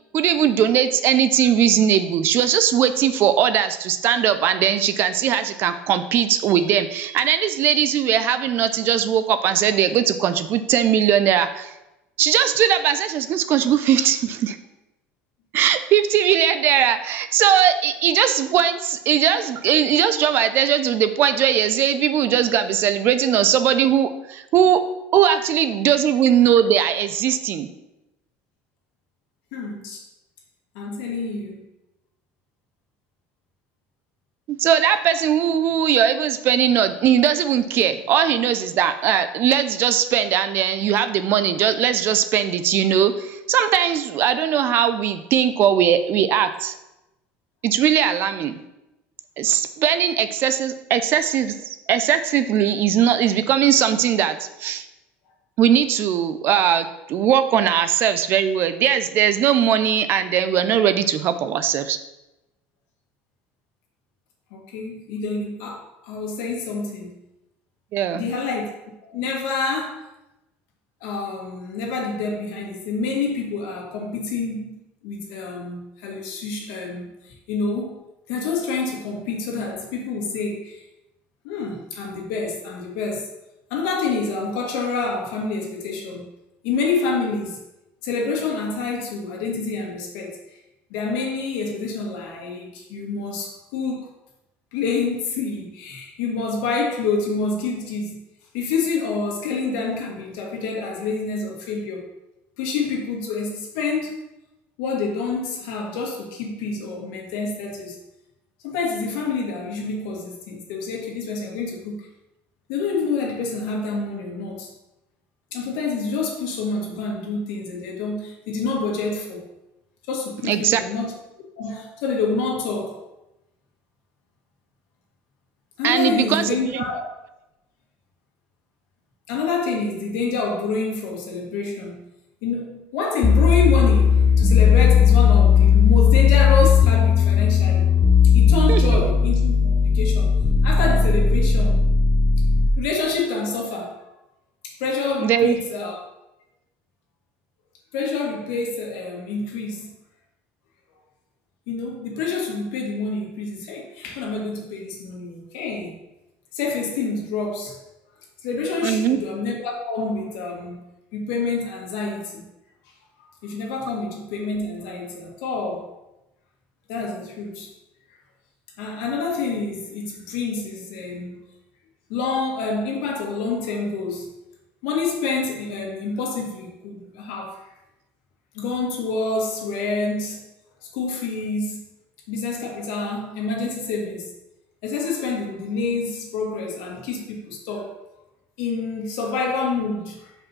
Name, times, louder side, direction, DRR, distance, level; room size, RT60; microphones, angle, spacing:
voice 1, 0.1-11.7 12.2-14.6 15.5-24.8 25.1-27.7 34.5-46.7 47.6-48.5 49.4-54.8 55.6-62.0 67.9-68.3 120.4-120.8 125.8-126.8 138.7-139.0 145.2-145.6 158.8-159.2, right 9 dB, 50° right, 12 dB, 0.5 m, -19 dB
voice 2, 29.5-30.0 30.8-31.6 64.5-67.1 68.1-68.7 69.0-70.1 71.0-78.0 78.3-80.8 81.4-83.3 83.7-86.3 86.6-87.6 88.0-90.6 90.9-94.1 94.7-98.2 98.5-102.0 102.6-104.1 104.8-108.0 108.6-112.1 112.7-114.7 115.5-119.4 120.1-121.1 121.6-123.0 125.8-127.0 129.3-132.1 132.4-137.9 138.2-140.3 140.6-141.8 142.5-144.1 144.6-146.0 147.9-149.9 151.7-155.9 156.5-157.8 158.4-160.8 161.1-162.4 163.4-165.9 166.9-167.7 168.8-171.4 172.1-174.3 174.8-177.6 178.5-180.4 180.9-181.8 182.3-184.3 184.8-188.0 188.6-190.3, left 4 dB, 80° left, -1 dB, 1.8 m, -27 dB
sound 1, 133.2-142.8, left 6 dB, 20° left, 0.6 m, -16 dB
5.3 x 4.3 x 5.6 m, 0.94 s
cardioid pair, 135°, 5 cm